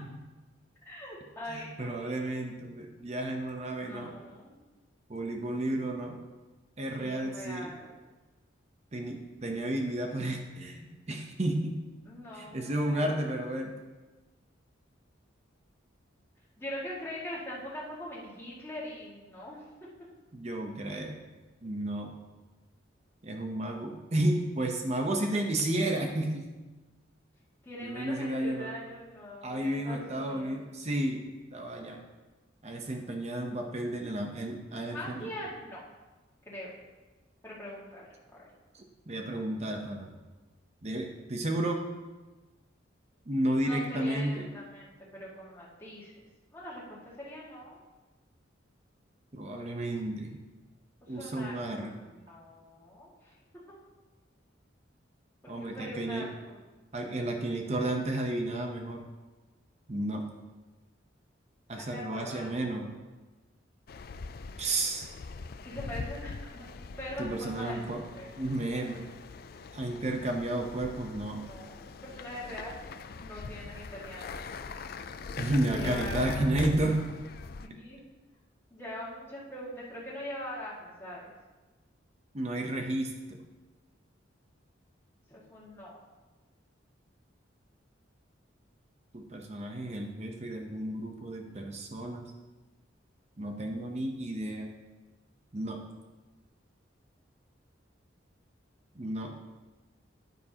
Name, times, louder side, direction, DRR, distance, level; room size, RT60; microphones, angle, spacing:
voice 1, 0.8-2.1 3.9-4.6 7.0-7.9 12.1-13.2 16.6-19.6 27.6-30.6 34.7-35.8 36.5-36.7 37.4-38.5 43.6-46.2 46.5-46.8 47.2-47.8 51.1-53.3 55.6-56.6 61.8-62.9 65.6-68.3 71.3-72.8 73.1-74.4 75.7-76.8 77.6-78.0 78.7-81.3 85.3-86.0, left 1 dB, 15° left, -7 dB, 1.9 m, -42 dB
voice 2, 1.5-4.1 5.1-6.2 6.8-7.7 8.9-11.8 12.3-13.8 20.3-21.2 21.6-22.1 23.2-26.5 27.8-28.7 29.4-31.2 31.5-32.0 32.6-35.3 38.7-40.2 40.8-41.9 43.3-44.5 49.3-50.4 51.1-52.0 55.5-56.3 56.9-59.1 59.9-60.3 61.7-62.9 64.6-65.1 67.2-68.0 68.4-69.1 69.7-71.5 75.4-77.2 82.3-83.4 89.1-92.3 93.4-94.7 95.5-95.9 99.0-99.4, right 1 dB, 35° right, 3 dB, 0.8 m, -32 dB
sound 1, 63.9-77.7, left 4 dB, 50° left, 0.4 m, -41 dB
9.8 x 9.1 x 2.9 m, 1.2 s
head